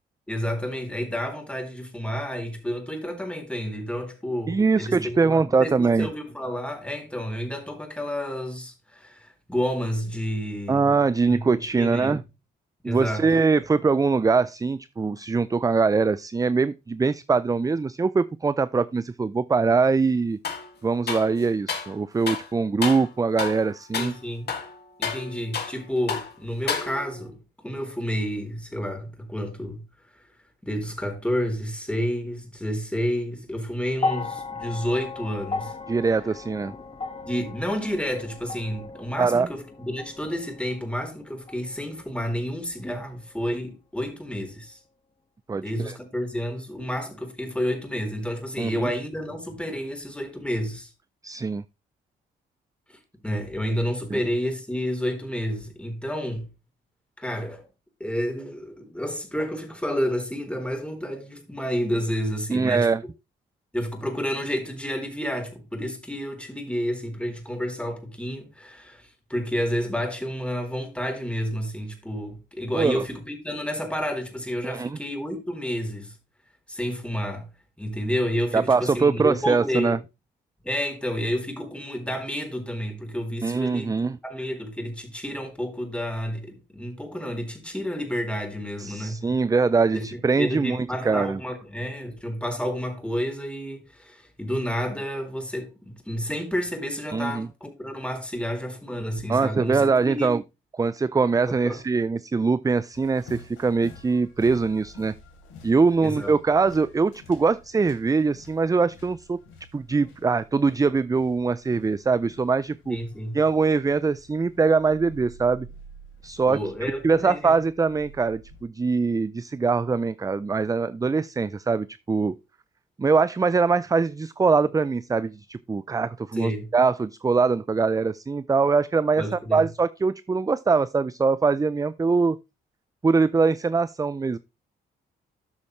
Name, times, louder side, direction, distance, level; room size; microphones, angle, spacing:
voice 1, 0.3-10.9 11.3-12.1 12.8-13.3 24.0-24.5 25.0-27.4 27.6-29.8 30.6-35.7 37.3-44.8 45.6-50.9 52.9-56.5 57.2-57.7 58.0-62.9 63.7-76.2 76.7-77.5 77.8-80.0 80.6-83.9 84.2-89.2 89.9-100.3 101.5-101.8 106.0-106.3 112.9-113.4 116.5-117.6 126.3-126.7 129.2-129.7, equal, 5° left, 3.9 m, -30 dB
voice 2, 4.5-6.1 10.7-12.2 12.8-20.4 20.8-24.1 35.9-36.7 39.2-39.5 45.5-45.9 48.6-48.9 51.2-51.6 54.1-54.2 62.5-63.0 72.7-73.0 74.6-75.0 78.5-80.0 83.4-84.2 88.8-91.4 97.1-97.5 99.3-100.4 100.7-105.1 105.6-109.4 109.7-113.0 113.3-115.7 116.2-116.6 117.0-122.3 123.0-132.4 133.0-134.4, right 4 dB, 15° right, 0.4 m, -22 dB
sound 1, 20.4-20.7 21.1-21.9 22.3-22.5 22.8-23.1 23.4-23.6 23.9-24.2 24.5-25.8 26.1-26.3 26.7-27.2, left 6 dB, 55° left, 2.7 m, -30 dB
sound 2, 34.0-42.3 43.4-43.5, left 3 dB, 25° left, 1.7 m, -35 dB
sound 3, 102.9-118.6, left 1 dB, 75° left, 3.4 m, -49 dB
13.0 x 6.3 x 3.2 m
supercardioid pair, 55°, 20 cm